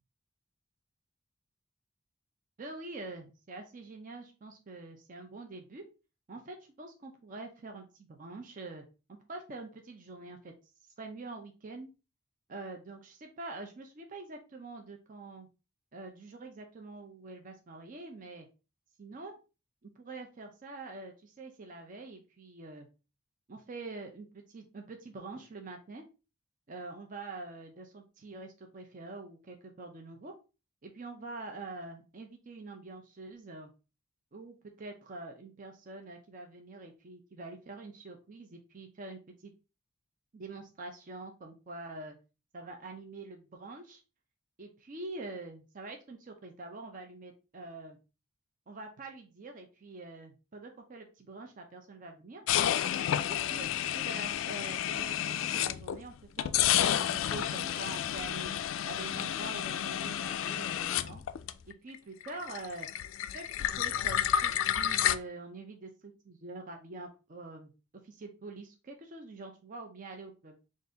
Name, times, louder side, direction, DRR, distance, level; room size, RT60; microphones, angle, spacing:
voice 1, 2.6-5.8 6.3-8.8 9.1-10.5 11.0-11.9 12.5-15.5 15.9-18.5 19.0-19.3 19.8-22.9 23.5-26.0 26.7-30.3 30.8-33.7 34.3-39.5 40.3-42.1 42.5-44.0 44.6-48.0 48.7-52.4 53.3-58.5 58.8-61.2 61.7-62.9 63.3-67.7 68.0-70.6, right 2 dB, 40° right, 3 dB, 0.5 m, -45 dB
sound 1, 52.5-56.0 56.4-62.0 62.2-65.1, left 10 dB, 75° left, 0.3 m, -30 dB
3.9 x 2.5 x 3.8 m, 0.31 s
head